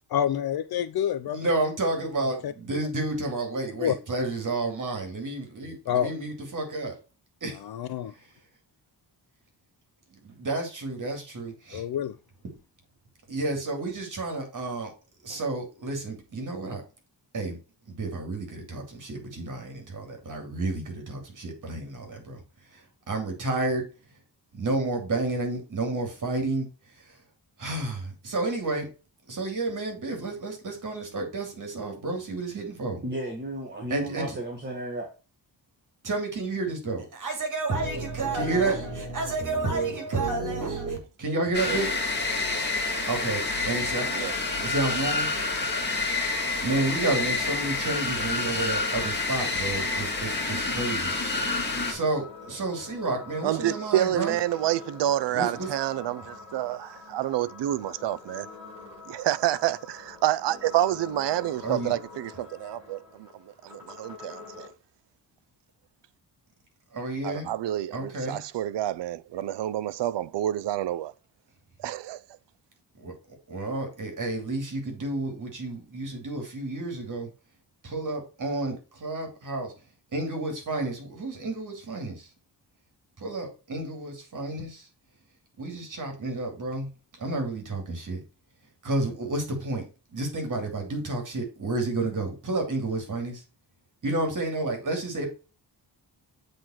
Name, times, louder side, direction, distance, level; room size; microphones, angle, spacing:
voice 1, 0.1-1.5 2.2-2.5 3.8-3.9 5.9-6.2 7.5-8.1 11.7-12.2, left 10 dB, 65° left, 0.5 m, -28 dB
voice 2, 1.3-6.9 7.4-7.5 10.2-11.8 13.3-14.9 15.2-16.8 17.3-17.6 17.9-22.4 22.7-23.8 24.6-26.7 27.6-28.9 29.3-33.0 33.9-34.2 36.0-41.9 43.0-44.1 44.5-45.3 46.6-51.1 51.9-54.4 55.3-55.7 61.6-62.0 66.9-67.5 67.9-68.4 73.0-73.1 73.5-77.3 77.8-79.7 80.1-82.3 83.2-84.9 85.6-86.9 87.2-88.2 88.8-89.8 90.1-93.4 94.0-95.3, right 2 dB, 50° right, 2.8 m, -30 dB
voice 3, 33.0-35.1, right 1 dB, 25° right, 1.4 m, -33 dB
sound 1, 41.5-51.9, left 3 dB, 25° left, 1.9 m, -28 dB
sound 2, 48.7-64.7, left 4 dB, 5° right, 4.6 m, -46 dB
voice 4, 53.4-58.5 59.1-63.3 63.6-64.7 67.2-71.1 71.8-72.2, right 13 dB, 85° right, 0.5 m, -28 dB
7.7 x 4.0 x 4.4 m
wide cardioid pair, 165°, 41 cm